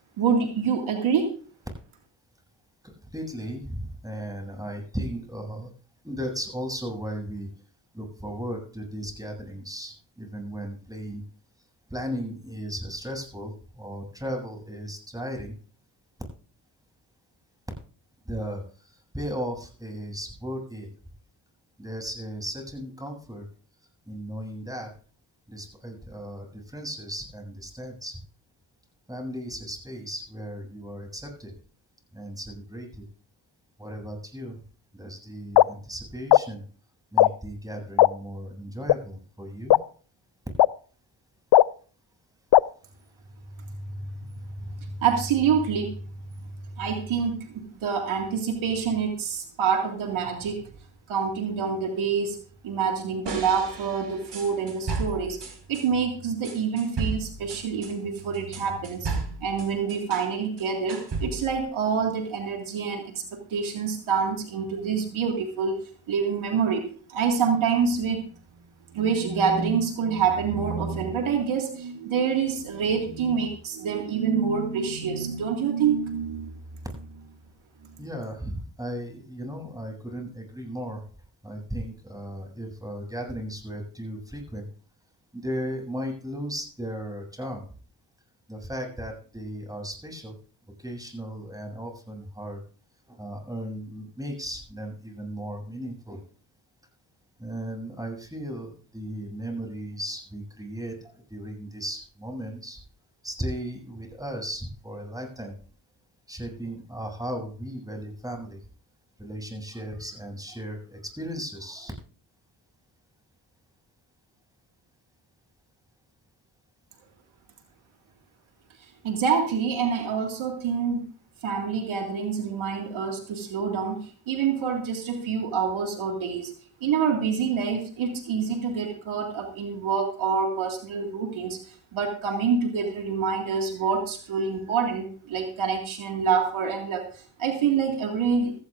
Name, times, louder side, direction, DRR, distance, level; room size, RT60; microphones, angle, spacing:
voice 1, 0.2-1.3 44.6-44.7 45.0-45.9 46.8-50.7 51.1-52.4 52.6-59.1 59.4-65.8 66.1-66.8 67.1-68.2 68.9-76.6 76.9-77.3 77.8-77.9 118.8-121.1 121.4-126.5 126.8-138.5, right 6 dB, 75° right, 4 dB, 2.1 m, -26 dB
voice 2, 2.8-5.7 6.0-7.5 7.9-11.2 11.9-15.5 18.3-18.6 19.1-20.9 21.8-23.5 24.1-24.9 25.5-28.2 29.1-31.5 32.1-33.0 33.8-34.6 34.9-36.6 37.1-39.8 78.0-81.0 81.4-84.7 85.3-87.6 88.5-90.4 90.8-92.6 93.1-96.2 97.4-102.8 103.2-105.6 106.3-108.6 109.2-111.9, equal, 10° right, 2 dB, 7.3 m, -36 dB
sound 1, 35.5-35.6 36.3-36.4 37.2-37.3 38.0-38.1 38.9-39.0 39.7-39.8 40.6-40.7 41.5-41.6 42.5-42.6, left 14 dB, 60° left, 0.5 m, -15 dB
sound 2, 53.3-55.9 56.4-60.3 60.6-61.6, right 3 dB, 60° right, 3.9 m, -33 dB
17.5 x 14.0 x 2.5 m, 0.41 s
supercardioid pair, 45°, 47 cm